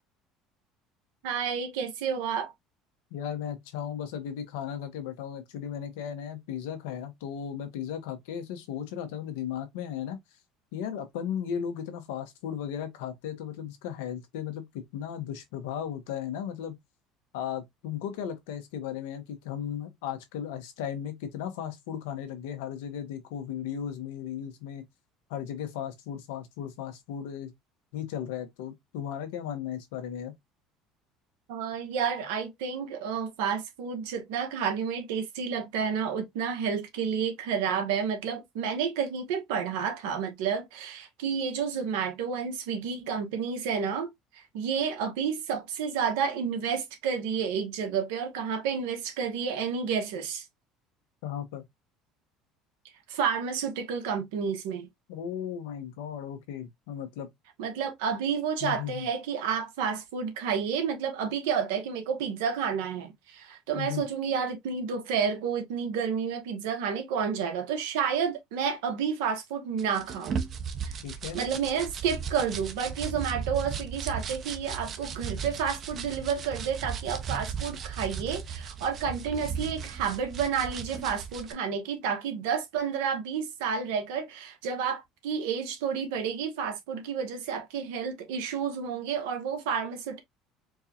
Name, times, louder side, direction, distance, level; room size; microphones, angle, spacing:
voice 1, 1.2-2.5 31.5-44.1 44.3-50.4 53.1-54.9 57.6-70.4 70.8-71.0 71.3-90.2, right 7 dB, 85° right, 1.2 m, -30 dB
voice 2, 3.1-10.2 10.7-16.8 17.3-24.8 25.3-27.5 27.9-30.3 51.2-51.6 55.1-57.3 58.6-59.1 63.8-64.0 71.0-71.4, left 9 dB, 90° left, 1.2 m, -36 dB
sound 1, 69.8-81.5, right 6 dB, 45° right, 0.8 m, -36 dB
4.6 x 2.4 x 2.9 m
supercardioid pair, 100°, 0 cm